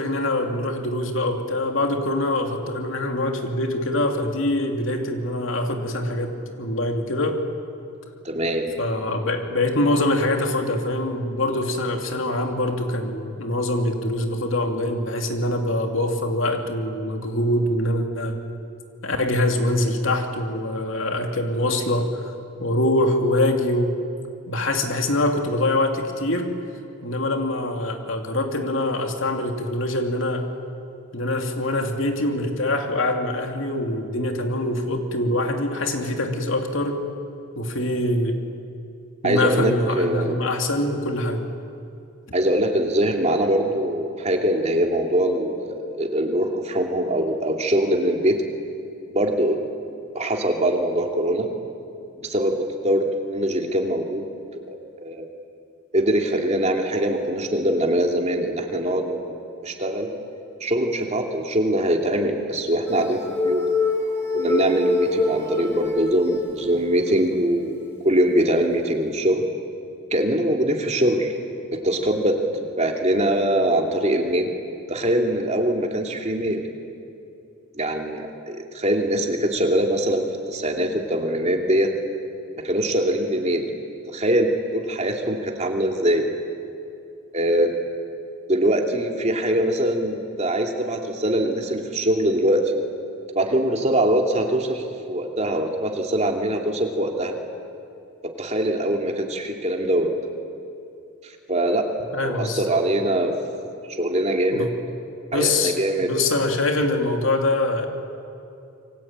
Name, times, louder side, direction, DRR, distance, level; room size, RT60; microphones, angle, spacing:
voice 1, 0.0-6.3 6.6-7.4 8.8-18.4 19.0-22.2 22.6-24.0 24.5-26.5 27.0-30.5 31.1-37.0 37.6-38.4 39.2-41.4 102.1-102.6 104.5-104.7 105.3-107.9, left 1 dB, 60° left, 4 dB, 2.9 m, -24 dB
voice 2, 8.2-8.7 39.2-40.4 42.3-48.4 49.1-49.6 50.1-51.5 52.2-54.3 54.7-55.3 55.9-59.4 59.6-60.1 60.6-63.6 64.3-69.4 70.1-71.3 71.7-74.5 74.9-76.6 77.7-81.9 82.6-83.6 84.1-86.3 87.3-87.7 88.5-92.7 93.3-97.3 98.4-100.1 101.2-103.3 103.9-104.7 105.3-106.1, right 1 dB, 30° right, 2 dB, 2.8 m, -23 dB
sound 1, 62.9-66.7 67.2-67.3 67.7-67.8, left 3 dB, 10° left, 3.1 m, -24 dB
27.5 x 24.0 x 9.0 m, 2.5 s
head